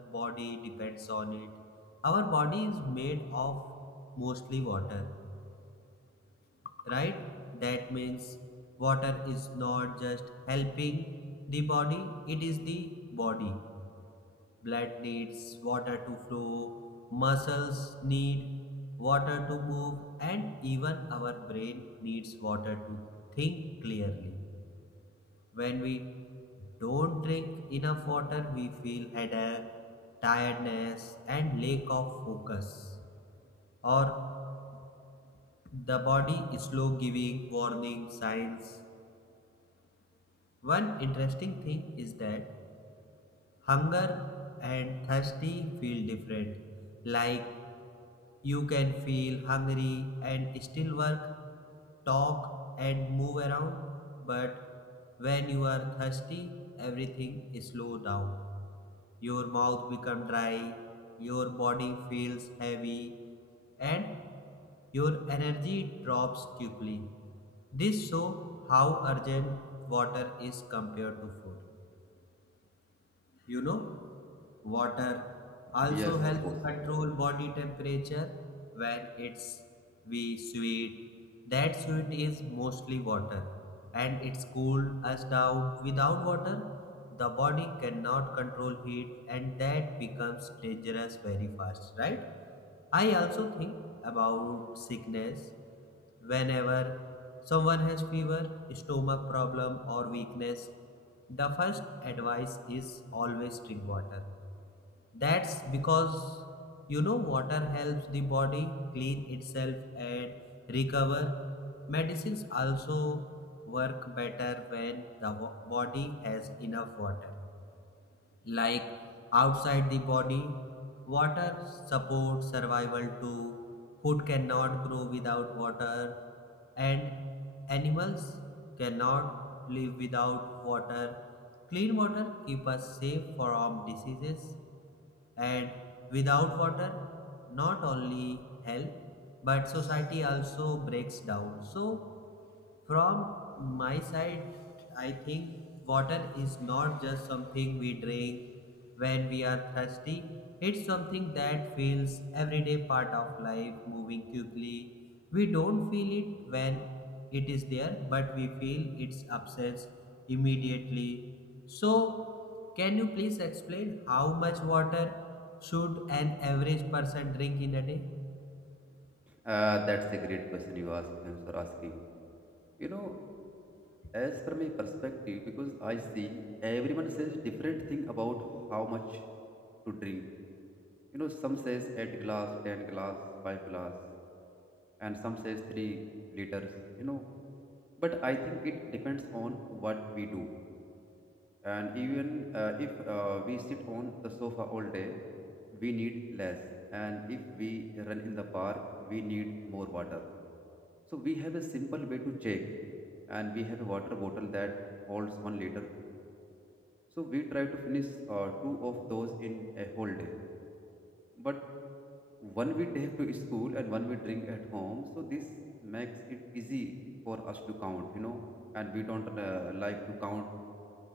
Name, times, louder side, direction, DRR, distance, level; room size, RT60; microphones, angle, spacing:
voice 1, 0.1-1.5 2.0-3.7 4.2-5.1 6.8-7.2 7.5-8.3 8.8-11.1 11.5-13.6 14.6-16.7 17.1-18.6 19.0-23.0 23.4-24.4 25.5-26.0 26.6-29.7 30.2-32.8 33.8-34.3 35.7-38.7 40.6-42.5 43.6-44.3 44.6-46.6 47.0-47.5 48.4-51.3 52.1-53.8 54.2-54.6 55.2-58.4 59.2-60.7 61.2-63.1 63.8-64.1 64.9-67.1 67.7-68.4 68.7-69.6 69.9-71.6 73.5-73.9 74.6-75.3 75.7-78.3 78.7-79.6 80.1-80.9 81.5-83.5 83.9-86.7 87.1-92.3 92.9-93.8 94.0-95.4 96.2-97.0 97.5-100.7 101.3-104.2 105.1-106.4 106.9-110.3 110.7-111.4 111.9-113.3 113.7-117.3 118.4-118.9 119.3-120.5 121.1-123.6 124.0-126.2 126.8-127.1 127.7-128.3 128.8-129.4 129.7-131.2 131.7-134.4 135.4-135.8 136.1-137.0 137.5-138.9 139.4-142.1 142.9-144.5 144.9-145.6 145.8-148.4 149.0-150.2 150.6-154.9 155.3-156.9 157.3-159.8 160.3-161.2 161.7-162.2 162.8-165.2 165.6-168.1, left 3 dB, 55° left, 10 dB, 1.0 m, -32 dB
voice 2, 169.4-172.0 172.8-173.1 174.1-178.4 178.7-179.2 179.9-180.2 181.1-183.2 183.4-183.9 185.0-186.0 186.3-186.7 187.0-187.2 188.0-190.5 191.6-195.2 195.7-196.6 196.9-200.2 201.1-202.6 203.3-204.7 205.1-205.9 207.2-210.3 211.4-211.6 212.4-215.5 215.8-217.0 217.3-218.4 218.7-220.5, equal, 10° right, 3 dB, 1.9 m, -36 dB
24.5 x 21.0 x 5.8 m, 2.8 s
head